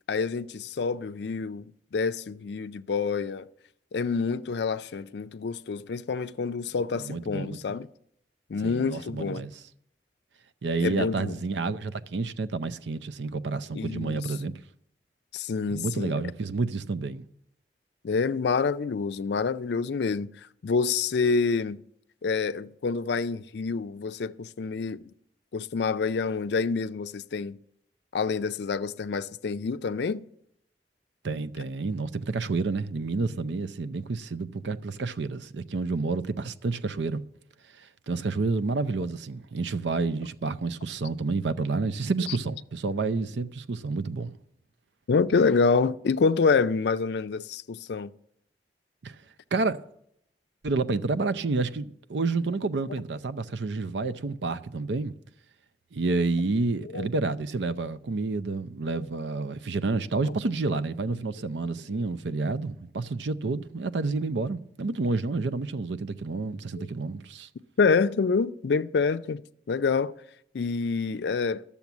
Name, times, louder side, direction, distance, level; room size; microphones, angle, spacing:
voice 1, 0.1-1.6 1.9-3.5 3.9-7.9 8.5-9.4 10.8-11.4 13.8-14.3 15.3-16.2 18.0-20.3 20.6-21.8 22.2-25.0 25.5-27.6 28.1-30.2 45.1-48.1 56.9-57.1 60.2-60.3 66.8-66.9 67.8-69.4 69.7-70.1 70.5-71.6, left 4 dB, 70° left, 0.4 m, -27 dB
voice 2, 7.0-7.8 8.6-9.6 10.6-14.6 15.7-17.2 31.2-37.2 37.8-44.3 49.0-49.2 49.5-49.8 50.6-55.1 55.9-67.5, right 3 dB, 85° right, 0.6 m, -29 dB
12.0 x 7.1 x 7.1 m
head